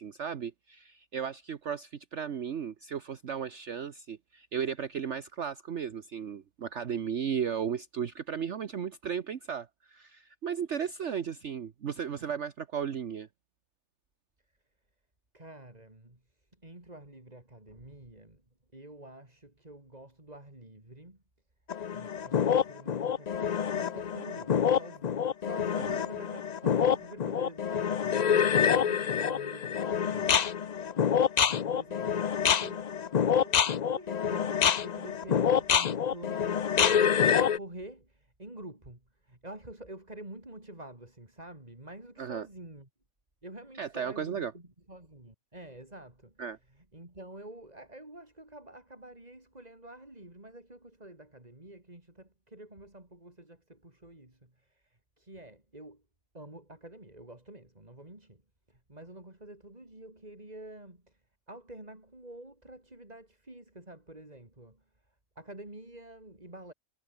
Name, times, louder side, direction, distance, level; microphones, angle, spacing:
voice 1, 0.0-13.3 25.9-26.0 42.2-42.5 43.8-44.5 46.4-46.6, right 7 dB, 55° right, 1.3 m, -35 dB
voice 2, 15.3-18.4 18.7-21.2 21.9-30.5 30.8-32.9 33.2-42.9 43.4-46.4 46.7-56.0 56.3-58.4 58.7-61.2 61.5-64.8 65.4-66.7, right 1 dB, 25° right, 4.5 m, -48 dB
sound 1, 21.7-37.6, left 8 dB, 55° left, 0.4 m, -27 dB
omnidirectional pair, 1.5 m